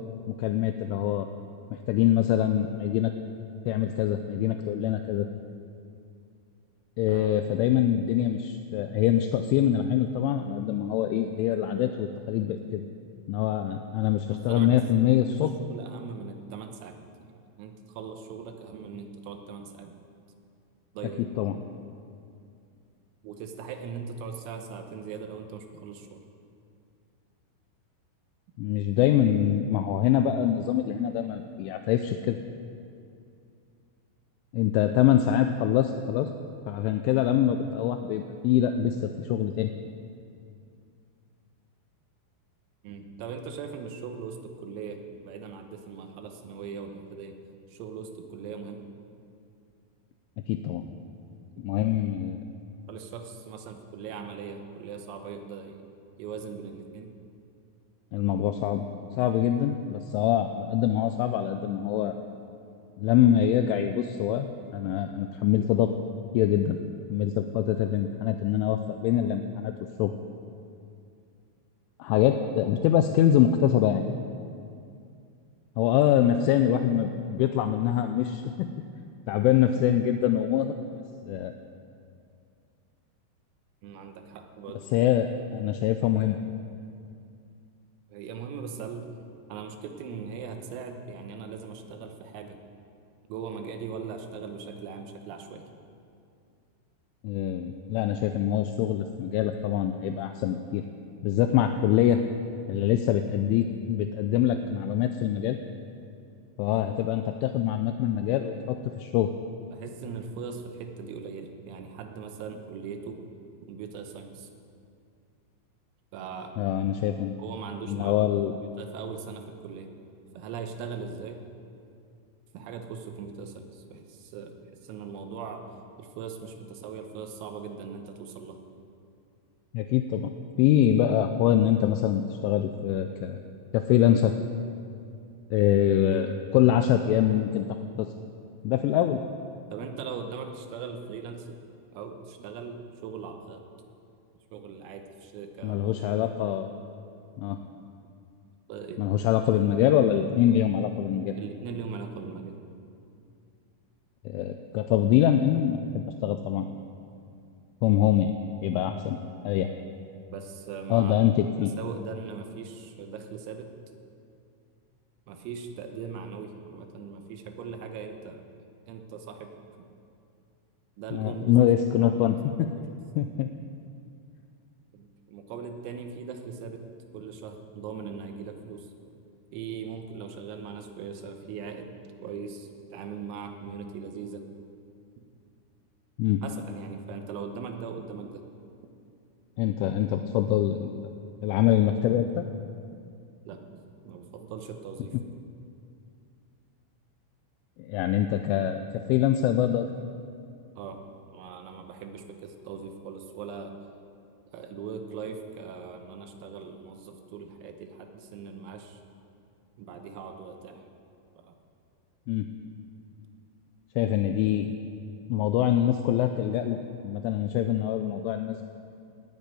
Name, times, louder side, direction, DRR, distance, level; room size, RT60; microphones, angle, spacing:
voice 1, 0.3-1.3 1.9-3.1 3.7-5.3 7.0-12.8 13.3-15.5 21.2-21.6 28.6-32.4 34.5-36.3 36.7-39.7 50.5-50.8 51.6-52.4 58.1-58.9 59.2-62.1 63.0-65.9 66.3-66.8 67.1-69.7 70.0-70.1 72.0-74.0 75.8-78.7 79.3-80.7 81.3-81.5 84.9-86.4 97.2-100.8 101.2-102.2 102.7-105.6 106.6-109.3 116.6-117.3 117.9-118.6 129.7-130.3 130.6-133.4 133.7-134.3 135.5-137.6 138.0-138.1 138.6-139.2 145.6-146.7 147.4-147.6 149.0-151.3 154.3-156.7 157.8-158.3 158.6-159.2 159.4-159.7 160.9-161.7 171.1-172.7 173.2-173.5 186.2-186.4 189.6-191.0 191.4-192.5 197.8-198.8 199.1-199.9 212.3-212.5 214.0-214.7 215.3-216.8 217.0-218.6, left 11 dB, 85° left, 7 dB, 2.9 m, -24 dB
voice 2, 14.3-17.0 17.6-20.0 21.0-21.2 23.2-26.2 42.8-47.4 47.7-48.9 52.9-55.9 56.2-57.1 83.8-84.9 88.1-89.1 89.5-92.6 93.3-95.7 109.7-113.3 113.7-114.5 116.1-116.6 117.4-118.3 118.8-119.9 120.3-121.4 122.5-125.7 126.0-128.6 139.7-141.6 141.9-143.6 144.5-146.0 148.7-149.0 151.4-152.6 160.3-161.1 161.8-163.7 165.3-168.4 168.9-169.6 171.0-171.7 172.0-172.1 172.6-172.9 174.9-176.9 177.1-178.9 179.5-182.0 182.2-184.5 185.2-185.3 186.4-188.4 193.5-195.2 200.8-201.0 201.3-203.8 204.5-209.0 209.8-210.9 211.4-211.5, right 6 dB, 90° right, 5 dB, 3.9 m, -40 dB
18.5 x 8.3 x 9.2 m, 2.4 s
omnidirectional pair, 5.9 m